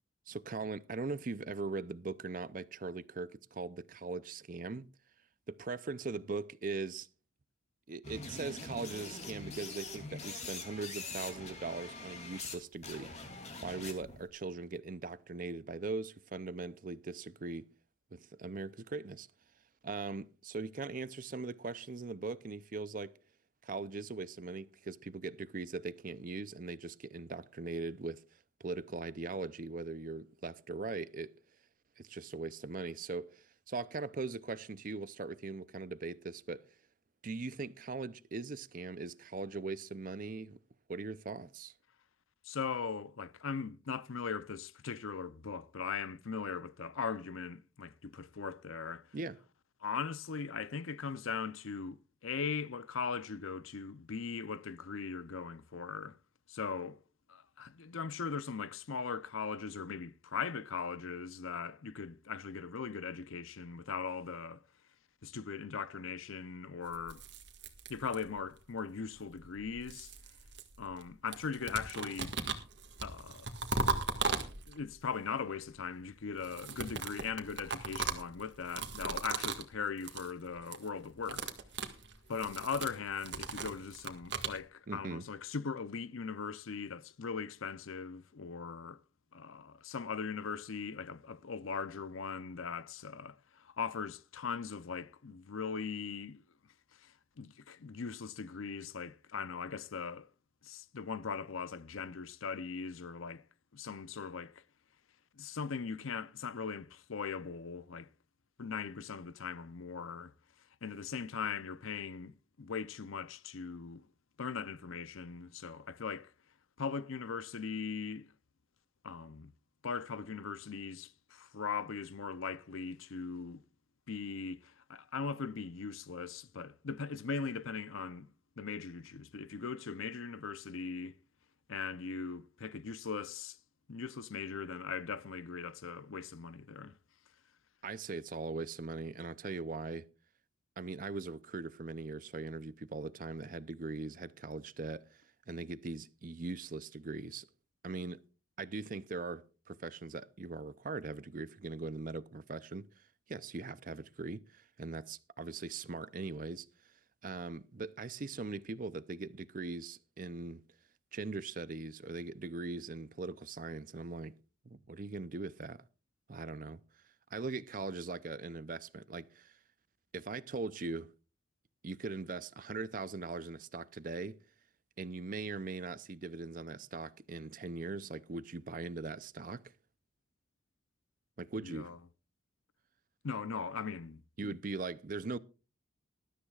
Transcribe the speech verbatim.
So, Colin, I don't know if you've ever read the book or not by Charlie Kirk. It's called The College Scam. The preference of the book is it, it says college is a scam because they think that we spend hundreds of thousands of dollars on a useless degree. Why we let our children get indoctrinated by those who fundamentally disagree with America's greatness. Um, so he kind of answers some of the questions in the book, and he feels like college is a waste of money because people get degrees that they can't use, and they just get indoctrinated with political ideology, whether you're left or right. It it's just a waste of money. So so I'll kind of pose a question to you. We'll start with you, and we'll kind of debate this. But do you think college is a scam? Is college a waste of money? What are your thoughts? So, like, I'm not familiar with this particular book, but I am familiar with the argument like you put forth there. Yeah. Honestly, I think it comes down to A, what college you go to, B, what degree you're going for. So uh, I'm sure there's some like smaller colleges or maybe private colleges that you could actually get a really good education without all the, the stupid indoctrination, or you probably have more more useful degrees. Um, I'm sure you could actually, uh, it's probably not a waste of time. You could get a good degree and a good education along with that that'll actually prepare you for the world of work. But on the other hand, if you go to just some like, mm-hmm. I don't know, some like super elite university that's really expensive, or uh, some other university, like a, a, a larger one that's uh, offers tons of like really useless degrees, like, I don't know, I guess the the one brought up a lot is like gender studies, or like some sort of like something you can't, it's not really employable like ninety percent of the time or more. And at the same time, you're paying way too much to learn that information. So I feel like public university, um, large public universities probably is more likely to be, I don't know if it would be useless, but it's mainly depending on the major you choose. But if you go to a major university and you pick a useless useless major, then I definitely agree that's a waste of money there. I say it's all a waste of money, and I'll tell you why. I mean, I was a recruiter for many years, so I interview people all the time that had degrees, had college debt, and they get these useless degrees. I mean, I do think there are professions that you are required to have a degree. If you're going to go into the medical profession, yes, you have to have a degree, and that's obviously smart anyways. Um, but I see so many people that they get degrees in gender studies, or they get degrees in political science, and I'm like, what are you going to do with that? I don't know. I look at college as like a, an investment. Like, if I told you you could invest one hundred thousand dollars in a stock today, and you may or may not see dividends on that stock in ten years, like, would you buy into that stock? Like, would you? No, no, no. I mean, you would be like, there's no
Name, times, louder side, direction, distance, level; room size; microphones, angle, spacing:
voice 1, 0.3-4.9 5.5-7.1 7.9-13.1 13.6-17.7 18.1-19.3 19.8-23.1 23.6-28.2 28.6-31.3 32.0-36.6 37.2-40.6 40.9-41.7 49.1-49.4 84.9-85.2 137.8-140.1 140.8-147.5 147.8-148.2 148.6-152.9 153.3-156.7 157.2-160.6 161.1-164.3 164.7-165.8 166.3-166.8 167.3-169.6 170.1-171.1 171.8-174.4 175.0-179.6 181.4-181.9 184.4-185.4, right 3 dB, 40° right, 0.5 m, -40 dB
sound 1, 8.0-12.6 12.8-14.2, left 3 dB, 35° left, 2.9 m, -44 dB
voice 2, 42.4-49.1 49.8-56.2 56.5-57.0 57.3-64.6 65.2-67.2 67.9-70.1 70.8-72.4 73.0-73.5 73.8-73.9 74.7-81.4 82.3-89.0 89.3-96.4 97.0-100.3 100.6-103.4 103.7-104.6 105.4-108.1 108.6-110.3 110.8-114.1 114.4-116.3 116.8-118.3 119.0-119.5 119.8-123.6 124.1-128.3 128.6-131.2 131.7-133.6 133.9-136.9 181.6-182.0 183.2-184.6, left 5 dB, 90° left, 0.6 m, -40 dB
sound 2, 66.9-68.5 69.4-71.0 71.3-74.9 76.4-79.7 80.0-80.3 80.6-80.9 81.2-84.6, right 4 dB, 55° right, 1.8 m, -38 dB
19.5 x 13.0 x 2.4 m
head